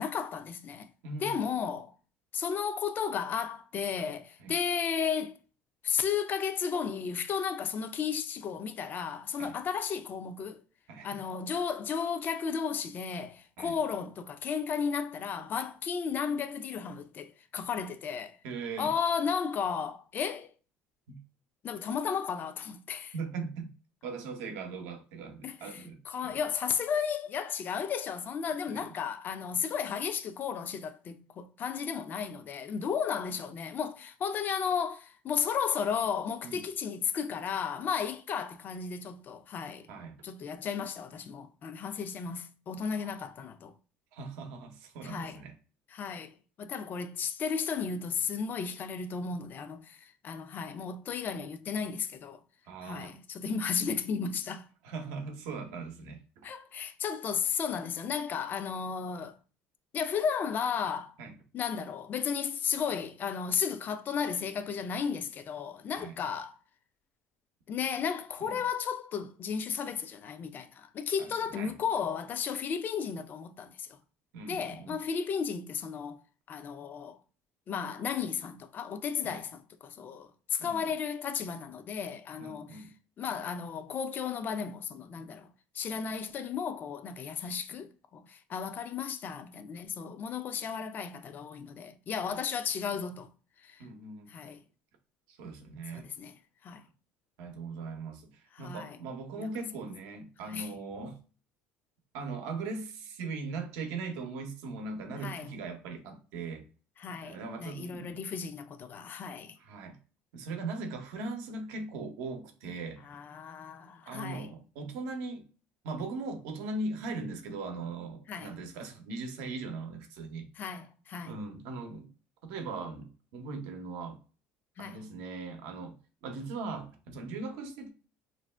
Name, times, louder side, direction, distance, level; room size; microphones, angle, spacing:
voice 1, 0.0-0.9 1.2-1.9 2.3-5.4 5.8-10.6 11.0-18.4 18.8-20.5 21.6-23.1 25.4-39.9 40.2-43.7 45.0-45.4 45.9-52.4 52.8-54.7 56.4-59.4 59.9-61.1 61.5-66.6 67.7-74.0 74.5-76.2 76.5-77.2 77.7-82.8 83.2-85.5 85.7-93.3 93.6-93.8 94.3-94.6 95.9-96.3 96.6-96.8 98.6-99.0 100.5-100.7 105.2-105.5 107.0-109.6 113.1-114.5 118.3-118.5 120.6-121.3 124.8-125.0, left 6 dB, 40° left, 0.4 m, -34 dB
voice 2, 1.0-1.5 4.4-4.5 9.4-9.6 10.9-11.2 13.6-13.8 18.4-18.9 21.1-21.2 23.1-23.7 24.0-26.4 28.7-28.9 36.4-36.7 39.9-40.2 42.9-43.2 44.1-45.6 52.7-53.1 54.8-56.5 61.2-61.3 66.0-66.1 68.4-68.6 71.2-71.7 74.3-75.0 79.2-79.4 80.6-80.9 82.4-82.9 93.8-94.3 95.3-96.1 97.4-101.2 102.1-106.7 107.2-108.2 109.6-110.0 110.3-113.1 114.0-115.4 115.8-120.5 121.2-122.1 122.4-124.2 124.8-127.9, right 3 dB, 80° right, 0.7 m, -40 dB
2.6 x 2.0 x 3.2 m
supercardioid pair, 95°, 5 cm